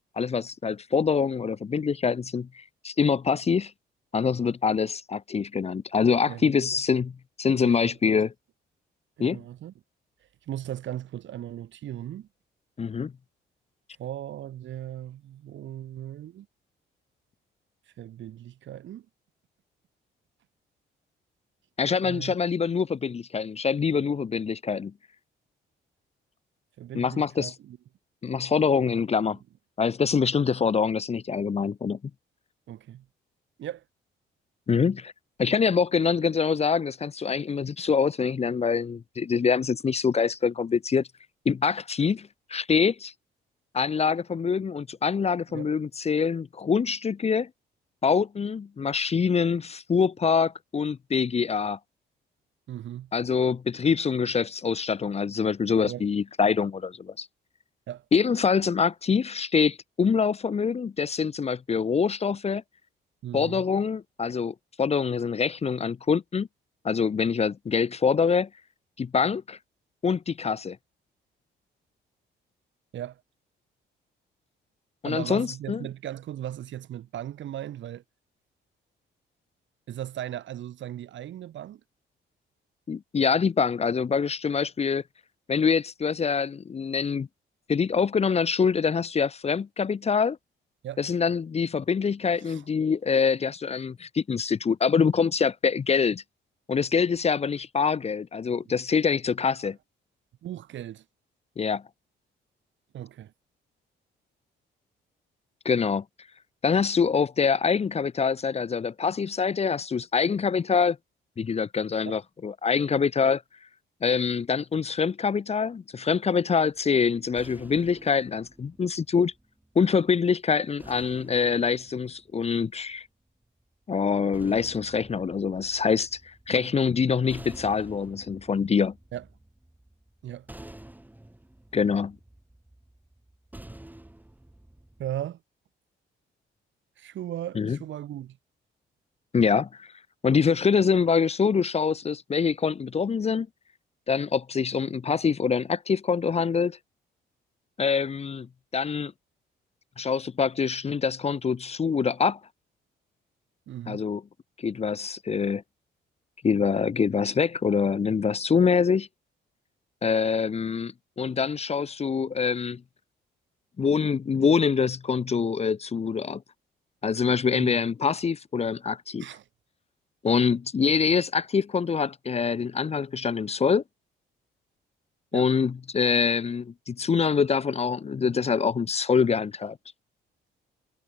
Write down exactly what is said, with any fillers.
Alles, was halt Forderungen oder Verbindlichkeiten sind, ist immer passiv. Ansonsten wird alles aktiv genannt. Also aktiv ist, sind, sind zum Beispiel. Wie? Ich muss das ganz kurz einmal notieren. Mhm. Forderungen, Verbindlichkeiten. Ja, schreib mal, schreib mal lieber nur Verbindlichkeiten. Schreib lieber nur Verbindlichkeiten. Mach, mach das, mach Forderungen in Klammer. Weil das sind bestimmte Forderungen, das sind nicht die allgemeinen Forderungen. Okay. Ja. Mhm. Ich kann dir aber auch ganz, ganz genau sagen, das kannst du eigentlich im Prinzip so auswendig lernen, weil wir haben es jetzt nicht so geistig kompliziert. Im Aktiv steht Anlagevermögen und zu Anlagevermögen zählen Grundstücke, Bauten, Maschinen, Fuhrpark und B G A. Mhm. Also Betriebs- und Geschäftsausstattung, also zum Beispiel sowas ja. wie Kleidung oder sowas. Ja. Ebenfalls im Aktiv steht Umlaufvermögen, das sind zum Beispiel Rohstoffe, mhm. Forderungen, also Forderungen sind Rechnungen an Kunden, also wenn ich Geld fordere, die Bank und die Kasse. Ja. Und Aber ansonsten. Was ist jetzt mit, ganz kurz, was ist jetzt mit Bank gemeint? Weil ist das deine, also sozusagen die eigene Bank? Ja, die Bank. Also praktisch zum Beispiel, wenn du jetzt, du hast ja einen Kredit aufgenommen, dann Schuld, dann hast du ja Fremdkapital. Ja. Das sind dann die Verbindlichkeiten, die, äh, die hast du am Kreditinstitut. Aber du bekommst ja Geld. Und das Geld ist ja aber nicht Bargeld. Also das zählt ja nicht zur Kasse. Buchgeld. Ja. Okay. Genau. Dann hast du auf der Eigenkapitalseite, also auf der Passivseite, hast du das Eigenkapital, wie gesagt, ganz einfach, Eigenkapital, ähm, dann uns Fremdkapital. Zu Fremdkapital zählen zum Beispiel Verbindlichkeiten ans Kreditinstitut und Verbindlichkeiten an äh, Leistungs- und oh, Leistungsrechner oder sowas. Das heißt, Rechnungen, die noch nicht bezahlt worden sind von dir. Ja. Ja. Genau. Ja. Schon mal, mhm. schon mal gut. Ja. Und die vier Schritte sind praktisch so, du schaust, ist, welche Konten betroffen sind, dann ob es sich um ein Passiv- oder ein Aktivkonto handelt. Ähm, dann schaust du praktisch, nimmt das Konto zu oder ab. Mhm. Also geht was, äh, geht, geht was weg oder nimmt was zumäßig. Ähm, und dann schaust du, ähm, wo, wo nimmt das Konto äh, zu oder ab. Also zum Beispiel entweder im Passiv oder im Aktiv. Und jedes Aktivkonto hat äh, den Anfangsbestand im Soll. Und ähm, die Zunahme wird davon auch, wird deshalb auch im Soll gehandhabt.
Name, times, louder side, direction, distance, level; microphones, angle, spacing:
voice 1, 0.2-3.7 4.1-7.1 7.4-8.3 9.2-9.4 12.8-13.1 21.8-24.9 26.9-27.5 28.2-29.4 29.8-32.0 34.7-35.1 35.4-41.1 41.5-43.1 43.7-47.5 48.0-51.8 53.1-57.3 58.1-62.6 63.3-66.5 66.8-68.5 69.0-69.6 70.0-70.8 75.0-75.9 82.9-85.0 85.5-87.3 87.7-90.4 91.0-96.2 96.7-99.8 101.6-101.8 105.6-106.0 106.6-111.0 111.4-113.4 114.0-119.3 119.8-123.1 123.9-128.9 131.7-132.2 137.6-137.8 139.3-139.9 140.2-143.5 144.1-146.8 147.8-148.5 148.7-149.1 150.0-152.4 153.9-154.2 154.6-155.6 156.4-159.1 160.0-162.8 163.8-166.4 167.0-169.2 170.2-173.8 175.3-179.8, left 6 dB, 30° left, 0.7 m, -25 dB
voice 2, 7.5-8.2 9.2-9.7 10.5-12.3 14.0-16.5 18.0-19.1 22.0-22.3 26.8-27.8 32.7-33.1 33.6-33.8 45.5-45.7 52.7-53.1 55.9-56.0 57.9-58.1 63.2-63.7 72.9-73.2 75.0-78.0 79.9-81.8 90.8-91.0 92.4-92.6 98.6-98.7 99.6-99.7 100.4-101.0 102.9-103.3 112.1-112.2 126.5-126.7 129.1-129.3 130.2-130.5 135.0-135.4 137.0-138.4 153.7-154.0 167.5-167.8 169.2-169.5 170.3-170.4 175.3-175.5, right 12 dB, 70° right, 1.8 m, -37 dB
sound 1, 116.8-119.9 120.8-123.1 124.0-135.1, right 1 dB, 10° right, 4.1 m, -50 dB
cardioid pair, 90°, 20 cm